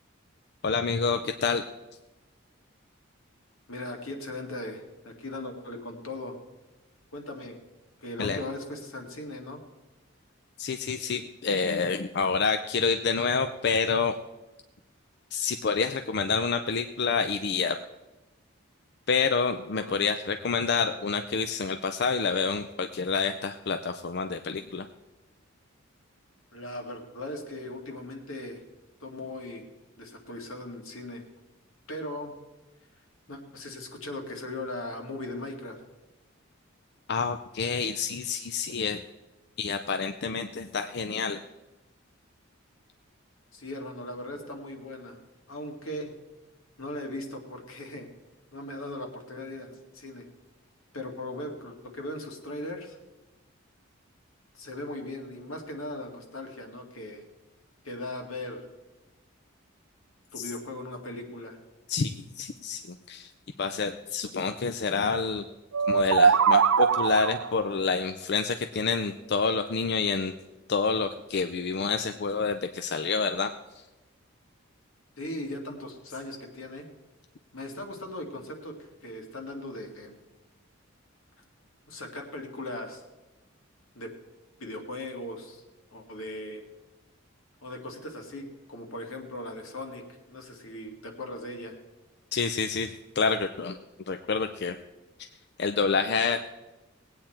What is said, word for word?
Hola amigo, ¿qué tal? Mira, aquí excelente, aquí dándole con todo. Cuéntame, que la última vez Vale. fuiste al cine, ¿no? Sí, sí, sí. Eh, ahora quiero ir de nuevo, pero si podrías recomendar una película, iría. Pero me podrías recomendar una que viste en el pasado y la veo en cualquiera de estas plataformas de película. La verdad es que últimamente estoy muy desactualizado en el cine, pero no sé si has escuchado que salió la movie de Minecraft. Ah, ok, sí, sí, sí. eh, Y aparentemente está genial. Sí, hermano, la verdad está muy buena, aunque no la he visto porque no me ha dado la oportunidad de ir al cine. Pero por lo, veo- lo que veo en sus trailers, se ve muy bien, y más que nada la nostalgia, ¿no? Que, que da a ver tu videojuego en una película. Sí, sí, sí. Y pasa, supongo que será el- como de las más populares por la influencia que tienen todos los niños y en todos los que vivimos ese juego desde que salió, ¿verdad? Sí, ya tantos años que tiene. Me está gustando el concepto que están dando de, de sacar películas de videojuegos o de, o de cositas así, como por ejemplo la de Sonic. No sé si te acuerdas de ella. Sí, sí, sí, claro que con- recuerdo que el doblaje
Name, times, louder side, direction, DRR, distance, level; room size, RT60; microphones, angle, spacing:
voice 1, 0.6-1.6 8.2-8.4 10.6-14.2 15.3-17.8 19.1-24.9 37.1-39.0 39.6-41.4 60.4-60.5 61.9-63.3 63.6-65.5 65.9-70.3 70.7-73.8 92.3-93.8 94.1-94.8 95.6-96.4, left 5 dB, 50° left, 8 dB, 0.5 m, -28 dB
voice 2, 3.7-6.4 7.1-7.6 8.0-9.7 19.8-20.0 26.5-28.6 29.0-29.7 30.0-31.2 31.9-32.4 33.3-35.8 43.5-45.2 45.5-46.1 46.8-48.1 48.5-50.3 50.9-53.0 54.5-57.2 57.8-58.7 60.3-61.6 75.2-76.9 77.5-80.1 81.9-83.0 84.0-84.1 84.6-85.6 85.9-86.6 87.6-91.8, left 1 dB, 80° left, 3 dB, 2.1 m, -38 dB
sound 1, 65.7-67.6, right 6 dB, 85° right, 0.5 m, -21 dB
19.5 x 8.8 x 4.4 m, 1.1 s
head